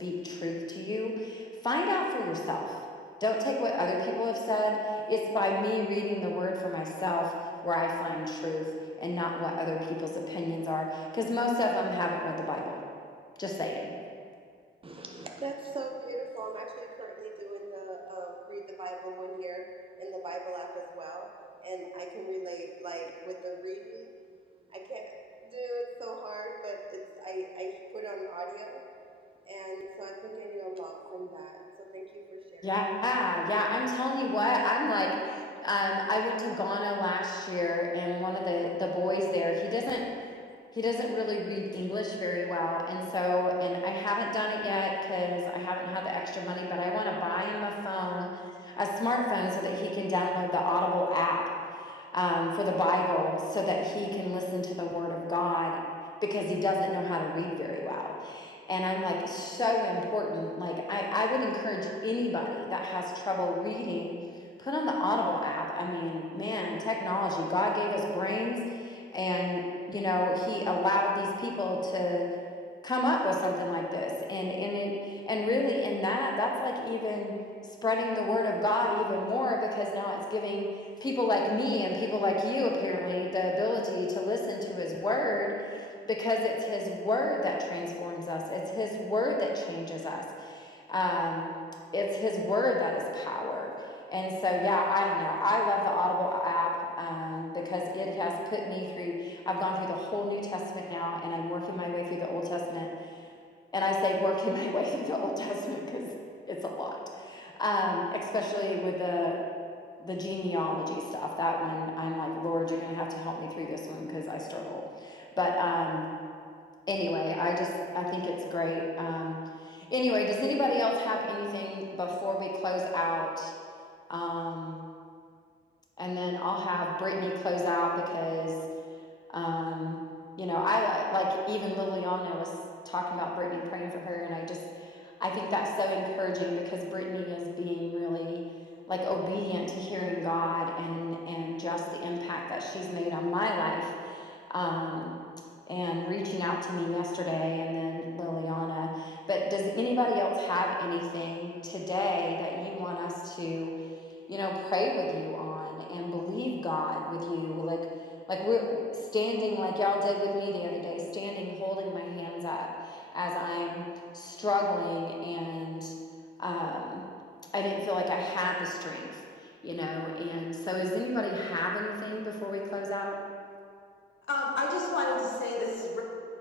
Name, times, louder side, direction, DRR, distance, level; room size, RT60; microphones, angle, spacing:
voice 1, 0.0-2.8 3.2-7.3 7.6-8.7 9.0-12.8 13.4-14.0 32.6-40.0 40.7-51.5 51.7-55.8 56.2-64.2 64.6-72.3 72.8-77.4 77.8-91.5 91.9-103.2 103.7-106.1 106.5-109.4 110.0-116.1 116.9-123.5 124.1-124.8 126.0-128.6 129.3-130.0 130.4-132.5 132.9-138.4 138.9-145.2 145.7-153.7 154.3-157.8 158.3-163.8 164.1-165.9 166.4-167.1 167.5-169.2 169.6-173.2, left 2 dB, 20° left, 1 dB, 0.8 m, -30 dB
voice 2, 14.8-21.3 21.6-24.1 24.7-28.8 29.5-33.0 47.9-48.0, right 2 dB, 30° right, 2 dB, 0.6 m, -40 dB
voice 3, 174.3-176.0, left 2 dB, 80° left, -1 dB, 1.1 m, -30 dB
6.6 x 4.4 x 4.9 m, 2.2 s
wide cardioid pair, 145°, 19 cm